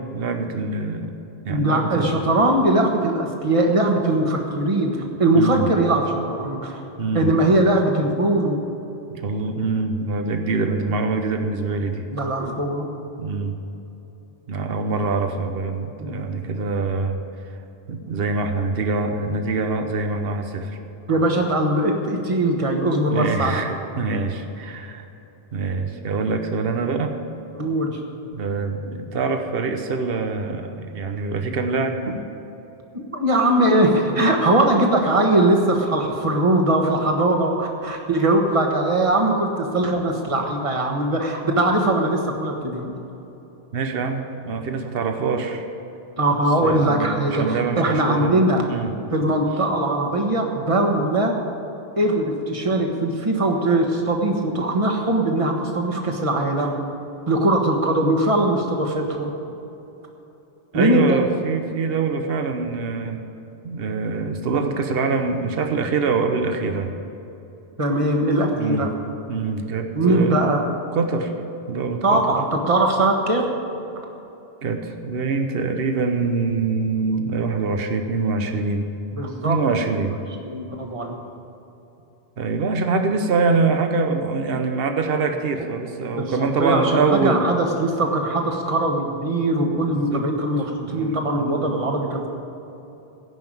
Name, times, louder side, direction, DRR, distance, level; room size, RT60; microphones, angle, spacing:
voice 1, 0.1-1.1 1.4-2.2 5.3-5.7 7.0-7.3 9.1-12.0 13.2-13.5 14.5-17.2 17.9-20.8 23.1-25.1 25.5-27.1 28.3-32.2 43.7-45.7 46.6-48.4 48.7-49.0 60.7-63.2 63.6-66.9 68.5-68.8 69.3-70.4 70.9-71.3 71.7-72.2 74.6-78.9 79.4-80.2 82.4-87.5 89.9-90.3 90.8-91.8, right 4 dB, 70° right, 5 dB, 1.1 m, -24 dB
voice 2, 1.5-6.8 7.1-8.6 12.1-12.9 16.0-16.3 21.1-23.6 27.5-28.0 32.9-42.9 46.2-48.6 49.1-51.3 51.9-56.7 57.3-59.3 60.7-61.2 67.8-68.9 69.9-70.6 72.0-73.5 79.1-79.6 80.4-81.2 86.2-92.3, right 1 dB, 30° right, 1 dB, 1.5 m, -21 dB
16.5 x 5.9 x 9.0 m, 2.9 s
omnidirectional pair, 1.0 m